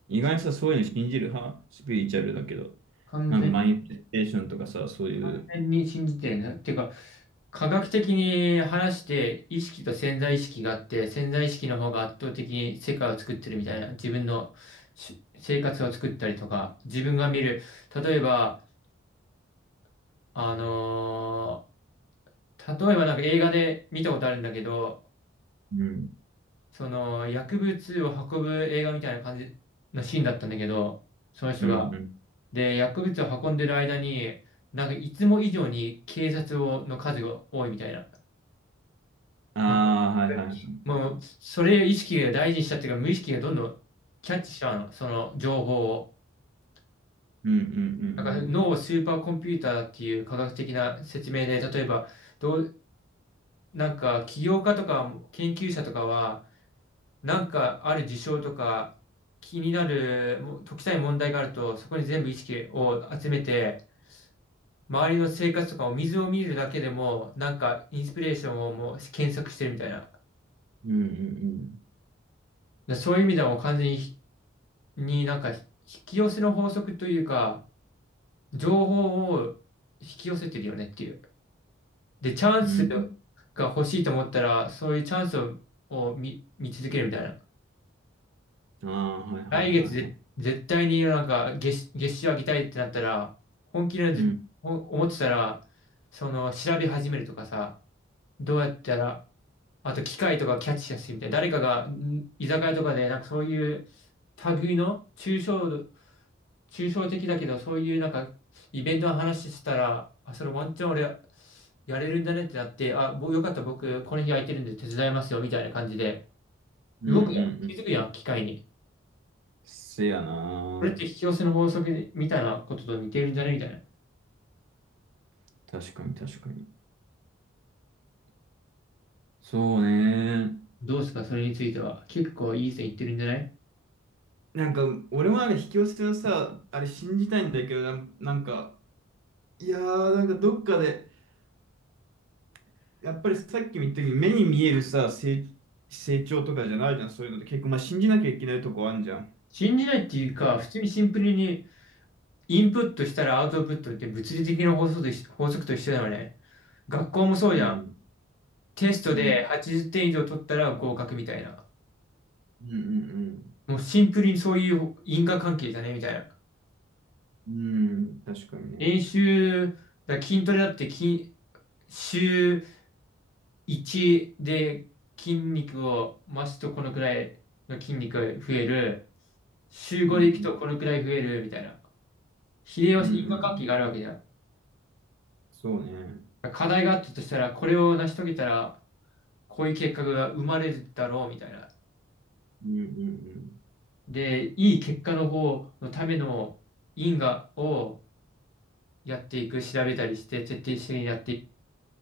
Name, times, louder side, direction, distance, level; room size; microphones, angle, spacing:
voice 1, 0.1-2.7 3.3-5.5 25.7-26.1 31.6-32.1 39.6-40.8 47.4-48.5 70.8-71.8 82.6-83.0 88.8-90.1 94.1-94.3 117.0-117.7 119.7-121.0 125.7-126.7 129.4-130.6 134.5-138.7 139.6-141.1 143.0-145.5 145.9-149.3 157.5-157.9 159.1-159.4 162.6-163.5 167.5-168.9 180.1-180.5 183.0-183.6 185.6-186.2 192.6-193.6, right 4 dB, 75° right, 0.4 m, -27 dB
voice 2, 3.1-3.5 5.2-7.2 7.5-15.1 15.4-18.5 20.3-21.6 22.6-24.9 26.8-29.5 29.9-30.9 31.4-31.9 32.5-34.3 34.7-38.0 39.7-39.8 40.9-43.7 44.2-46.0 48.2-52.7 53.7-56.4 57.2-58.9 59.4-63.7 64.9-70.0 72.9-74.1 75.0-75.6 75.9-77.6 78.5-79.5 80.0-81.2 82.2-83.0 83.6-85.5 85.9-87.3 89.5-90.1 90.4-93.3 93.7-94.2 94.6-95.5 96.1-97.7 98.4-99.2 99.8-103.8 104.4-105.8 106.7-108.3 108.7-111.1 111.9-116.2 117.1-118.6 120.8-123.8 130.8-133.4 149.5-151.6 152.5-156.3 156.9-157.7 158.8-161.6 163.7-166.2 168.8-169.7 170.1-171.2 171.9-172.7 173.7-174.8 175.2-177.3 177.7-179.0 179.7-181.7 182.7-184.1 186.5-188.7 189.5-191.6 194.1-196.5 197.0-197.9 199.0-201.3, left 2 dB, 70° left, 0.7 m, -27 dB
3.1 x 2.2 x 2.5 m
head